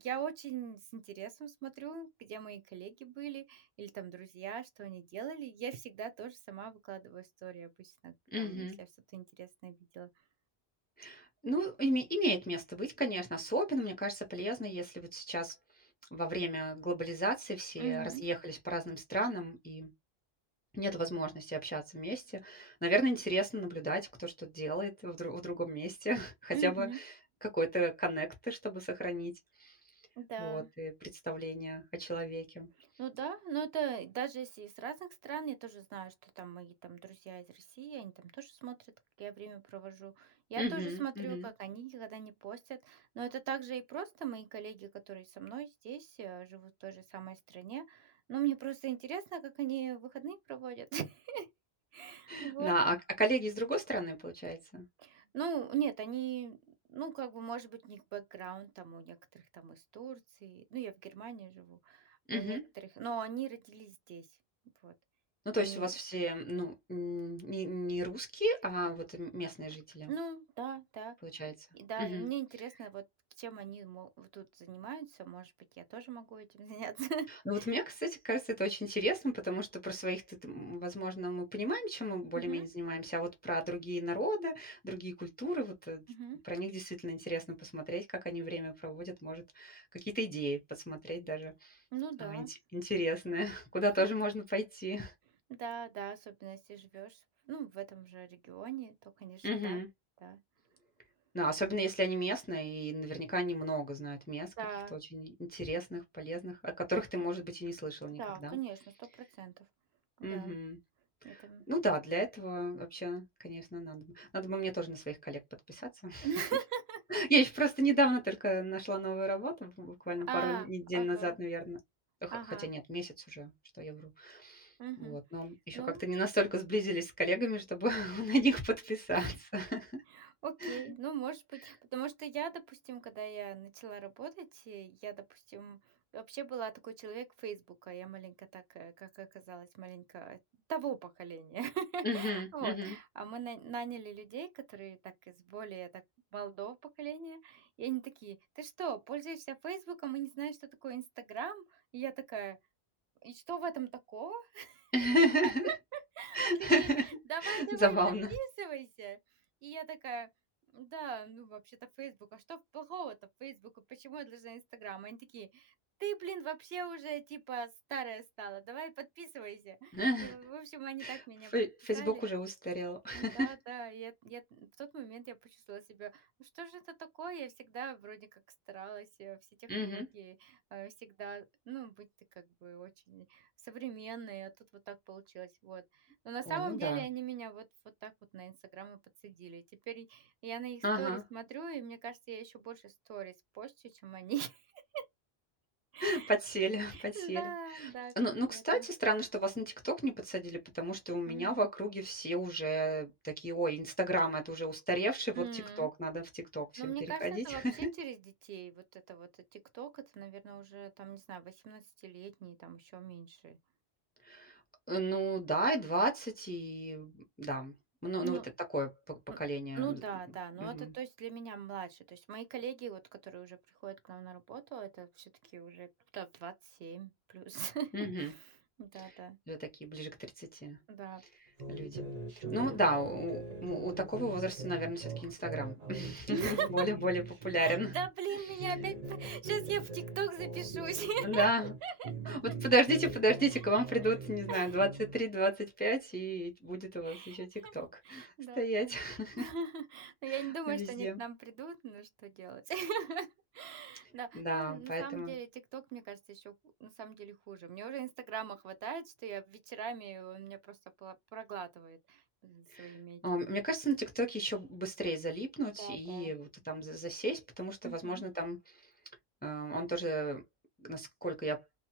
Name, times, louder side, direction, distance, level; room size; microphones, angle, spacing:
voice 1, 0.0-8.7 9.1-10.1 17.8-18.2 26.5-27.0 30.2-30.7 33.0-38.8 39.2-51.5 51.9-52.7 55.0-62.6 63.0-64.3 64.8-64.9 65.6-65.9 70.1-71.2 71.7-73.0 73.4-75.5 75.8-77.3 77.5-77.7 82.3-82.6 86.1-86.4 91.9-92.5 95.5-97.2 97.5-99.8 100.2-100.4 104.6-105.0 108.2-109.5 110.2-110.6 111.2-111.6 116.2-117.0 120.3-121.4 122.3-122.7 124.8-125.2 125.7-126.1 129.1-129.3 130.1-135.8 136.1-140.4 140.7-145.9 146.3-152.6 153.2-154.9 155.4-156.9 157.3-158.0 158.3-159.2 159.6-160.3 160.7-165.7 166.0-171.5 171.9-172.3 173.1-178.4 178.7-182.1 182.6-184.5 184.9-185.8 186.2-187.7 188.0-189.0 189.2-194.6 194.9-195.0 195.9-196.3 196.9-198.9 201.3-201.7 205.4-205.9 206.8-213.6 218.2-218.5 219.3-219.4 219.7-225.9 226.1-228.5 228.8-229.4 230.9-231.2 232.4-232.8 236.3-236.9 237.6-241.5 241.8-242.1 244.5-244.8 247.0-247.7 248.0-253.3 253.5-256.5 256.8-263.5 265.8-266.3 267.8-268.2, right 8 dB, 75° right, 0.8 m, -41 dB
voice 2, 8.3-8.8 11.0-15.5 16.1-19.9 20.7-26.9 27.4-29.3 29.6-29.8 30.4-32.7 40.6-41.5 52.3-54.9 62.3-62.6 65.5-70.1 71.2-71.5 72.0-72.3 77.5-86.0 86.4-91.8 92.2-95.1 99.4-99.9 101.3-104.5 104.9-108.6 110.2-110.8 111.2-115.4 115.7-116.3 117.1-121.8 122.2-123.5 123.8-124.7 125.0-130.0 130.6-130.8 142.0-143.0 154.9-155.7 156.3-157.1 157.4-158.3 169.9-170.3 171.0-171.2 171.5-173.5 179.7-180.1 186.5-187.0 190.8-191.2 196.0-197.9 198.2-207.9 214.2-214.6 214.9-217.7 218.0-218.4 218.7-220.0 220.6-220.9 227.9-228.3 229.0-229.1 229.5-230.1 230.4-230.8 231.7-238.0 241.2-241.7 242.3-249.5 250.3-251.2 254.3-255.4 262.7-263.0 263.2-268.6 269.4-270.4 270.8-271.6, right 1 dB, 15° left, 0.4 m, -34 dB
Ode to Joy processed, 231.6-238.1 238.5-241.8 242.0-245.2, right 3 dB, 45° right, 0.6 m, -42 dB
2.7 x 2.1 x 2.8 m
omnidirectional pair, 1.1 m